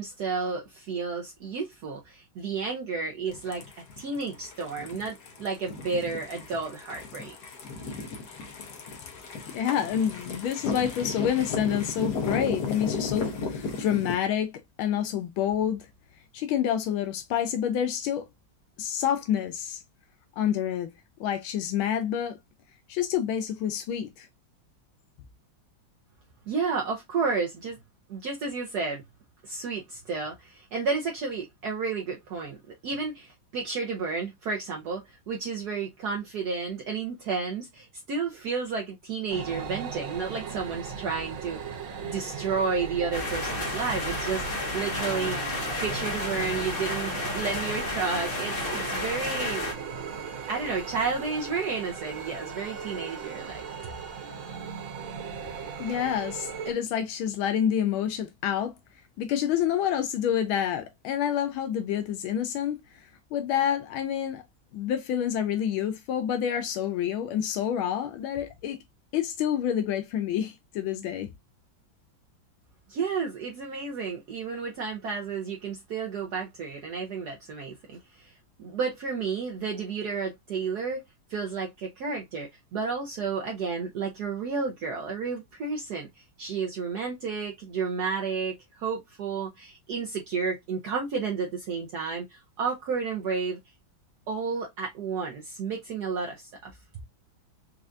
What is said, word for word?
still feels youthful. The anger is like a teenage storm, not like a bitter adult heartbreak. Yeah, and this is why it feels so innocent and so great. I mean, she's so dramatic and also bold. She can be also a little spicy, but there's still softness under it. Like, she's mad, but she's still basically sweet. Yeah, of course. Just just as you said, sweet still. And that is actually a really good point. Even Picture to Burn, for example, which is very confident and intense, still feels like a teenager venting, not like someone's trying to destroy the other person's life. It's just literally Picture to Burn, you didn't lend me your truck. It's, it's very, I don't know, childish, very innocent. Yes, very teenager-like. Yes, it is like she's letting the emotion out because she doesn't know what else to do with that. And I love how the beat is innocent with that. I mean, the feelings are really youthful, but they are so real and so raw that it, it it's still really great for me to this day. Yes, it's amazing. Even when time passes, you can still go back to it, and I think that's amazing. But for me, the debut era Taylor feels like a character, but also, again, like a real girl, a real person. She is romantic, dramatic, hopeful, insecure, and confident at the same time, awkward and brave, all at once, mixing a lot of stuff.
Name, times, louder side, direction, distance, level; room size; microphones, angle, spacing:
voice 1, 0.0-3.6 4.0-7.3 26.5-27.8 28.1-29.0 29.4-32.6 32.8-41.7 42.0-44.4 44.7-45.4 45.8-49.6 50.5-53.6 72.9-78.3 78.6-81.0 81.3-93.6 94.3-96.8, right 5 dB, 65° right, 1.0 m, -31 dB
sound 1, 3.3-14.1, left 4 dB, 60° left, 1.2 m, -35 dB
voice 2, 9.5-14.5 14.8-15.9 16.3-18.3 18.8-19.8 20.4-20.9 21.2-22.4 22.9-24.3 55.8-58.7 59.2-62.8 63.3-64.4 64.7-68.8 69.1-71.3, left 9 dB, 85° left, 1.5 m, -28 dB
sound 2, 39.3-56.7, right 6 dB, 85° right, 1.8 m, -37 dB
sound 3, 43.1-49.7, left 2 dB, 35° left, 1.0 m, -32 dB
4.4 x 2.5 x 2.4 m
omnidirectional pair, 2.2 m